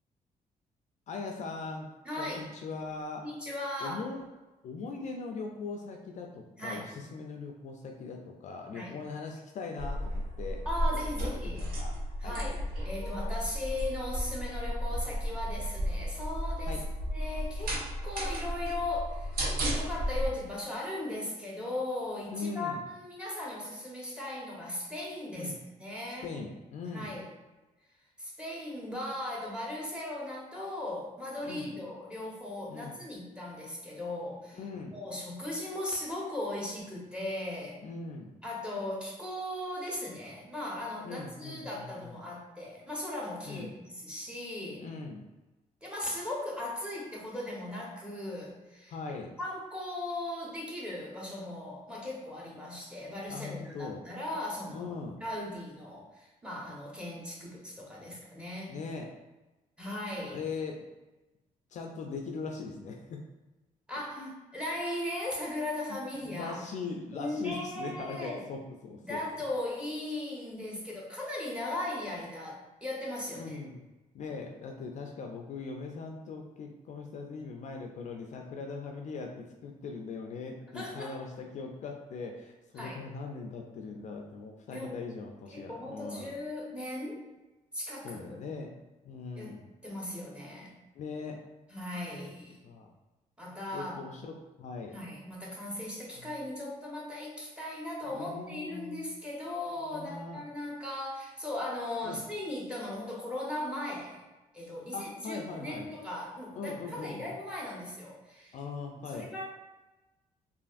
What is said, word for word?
あやさん、こんにはい。ちは。こんにちは。思い、思い出の旅行先だとか、おはい。すすめの旅行先だとか、旅行はい。の話聞きたいなと思って、ああ、ぜひぜいいですひ。か？はい。はい。えっと、私のおすすめの旅行先はですね、そうですはい。ね、結構いろいろ良かったよって場所あるんですけど、う一番ん。皆さんにおすすめしたいのがスペインですうん。スペね。イン。うん。はい。スペインは、えっと、バルセロナとマドリーうん。ド両方うん。夏に行ったんですけど、うん。もう食事もすごく美味しくて、うん。あと気候ですね。まあ、あの、うん。夏だったのもあって、まあ空も綺麗うん。ですし、うん。で、まあすごく暑いってほどでもなく、はい。観光できる場所も、まあ、結構ありまして、バルあ、セロナだった本当。ら、その、うん。ガウディの、まあ、あの、建築物とかですかね。ね。あはい。れ、ちゃんとできるらしいですね。あ、来年、サグラダ・ファミリアらしい、らしいですね。あれ。ねそうそうそうだそといいんですけど、かなり長い間やってますよう。うね。ん。ねえ、だって確か僕、嫁さんと結婚したずいぶん前の頃にサグラダ・ファミリアって作ってるんだよねっていう電話をした記憶があって、それからはい。何年経ってるんだって、もう二でも、桁以上の年が。結構ほんとうん。じゅうねん近そうだよくね。うやっん。てますよね。ねえ。はそっい。か。まえっと、おた、しょ、はい。はい。また完成した機会にちょっとまた行きたいなとう思っているんでん。すけど、なかあなか、そう、あー、うの、スん。ペインに行ったのは本当コロナ前、えっと、あ、はい2019はいはい。年とか、うんだ、うんうんかなりだいぶうん。前なんですよ。ああ、それがはい。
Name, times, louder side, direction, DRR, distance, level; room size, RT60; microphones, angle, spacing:
voice 1, 1.1-1.9 2.2-3.3 3.8-4.3 4.6-10.6 10.9-11.9 12.2-12.4 16.7-16.8 22.3-22.8 25.3-25.6 26.2-27.1 31.4-31.7 32.7-33.0 34.5-35.0 37.8-38.3 41.0-42.2 43.5-43.7 44.7-45.3 48.9-49.3 53.3-54.0 54.7-55.2 58.7-59.1 60.3-60.8 61.7-63.2 64.2-64.3 65.9-69.2 73.3-73.8 74.1-86.3 88.0-88.8 89.1-89.7 91.0-91.4 92.6-92.9 93.7-95.0 96.2-96.3 98.1-99.1 99.9-100.4 102.0-102.2 104.9-105.9 106.5-107.3 108.5-109.3, left 4 dB, 55° left, 2 dB, 0.4 m, -40 dB
voice 2, 2.0-2.5 3.2-4.0 6.6-6.8 8.7-9.0 10.6-11.6 12.2-12.6 12.8-16.8 17.1-19.4 19.7-26.3 26.9-27.3 28.2-34.6 34.9-37.8 38.4-44.8 45.8-54.9 55.2-58.8 59.8-60.4 63.9-66.6 67.1-68.4 69.0-73.6 80.7-81.1 82.8-83.0 84.7-84.9 85.5-87.2 87.7-88.4 89.4-90.8 91.7-92.6 93.4-94.0 94.9-104.2 104.5-108.6 109.1-109.4, left 1 dB, 5° right, -4 dB, 1.0 m, -38 dB
sound 1, 9.8-20.3, equal, 75° right, 0.7 m, -33 dB
3.2 x 2.4 x 2.4 m, 1.1 s
cardioid pair, 85°, 15 cm